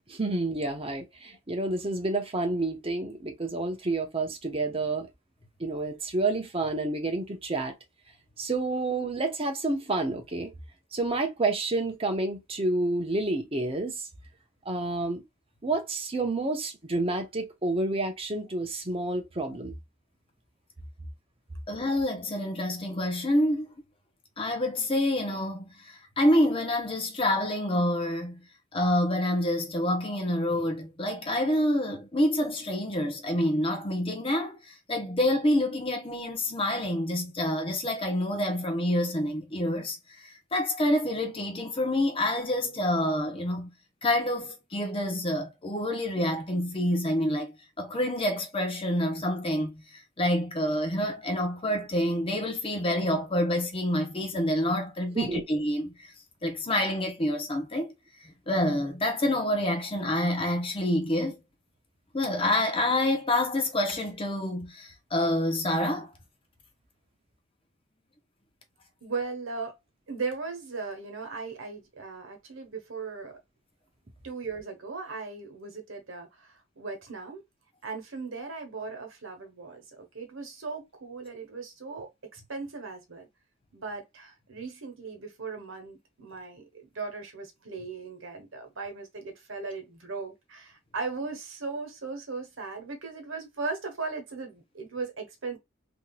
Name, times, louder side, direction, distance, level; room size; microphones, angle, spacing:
voice 1, 0.1-5.1 5.6-7.7 8.4-10.5 10.9-14.0 14.7-15.2 15.6-19.7 55.2-55.4, right 2 dB, 30° right, 0.9 m, -29 dB
voice 2, 21.7-23.7 24.4-28.4 28.7-34.6 34.9-43.7 44.0-56.1 56.4-57.9 58.5-61.4 62.1-66.1, left 1 dB, 25° left, 0.8 m, -27 dB
voice 3, 69.0-69.8 70.1-73.4 74.2-77.4 77.8-83.3 83.7-95.6, right 4 dB, 80° right, 1.2 m, -38 dB
3.6 x 2.9 x 2.3 m
head